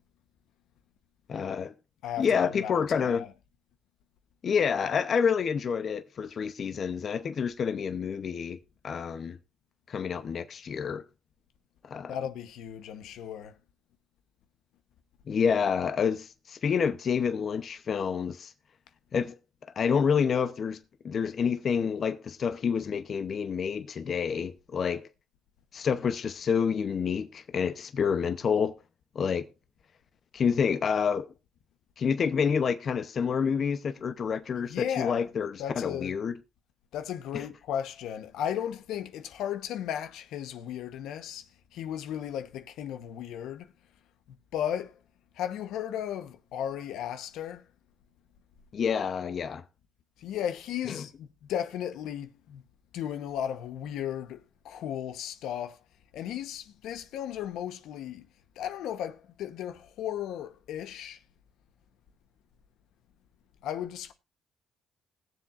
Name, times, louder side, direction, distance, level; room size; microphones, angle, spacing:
voice 1, 1.3-1.7 2.2-3.3 4.4-8.6 8.8-9.4 9.9-11.0 11.8-12.2 15.3-18.5 19.1-19.4 19.8-20.8 21.0-25.1 25.7-28.7 29.1-29.4 30.3-31.3 32.0-36.3 37.3-37.4 48.7-49.6 50.9-51.0, left 6 dB, 55° left, 0.7 m, -28 dB
voice 2, 2.0-3.3 12.1-13.5 34.6-35.3 35.6-36.2 36.9-41.5 41.7-43.7 44.5-45.0 45.4-47.7 50.2-52.6 52.9-55.8 56.1-58.2 58.6-61.2 63.6-64.1, left 10 dB, 85° left, 1.0 m, -35 dB
20.0 x 7.4 x 2.5 m
cardioid pair, 90°, 0 cm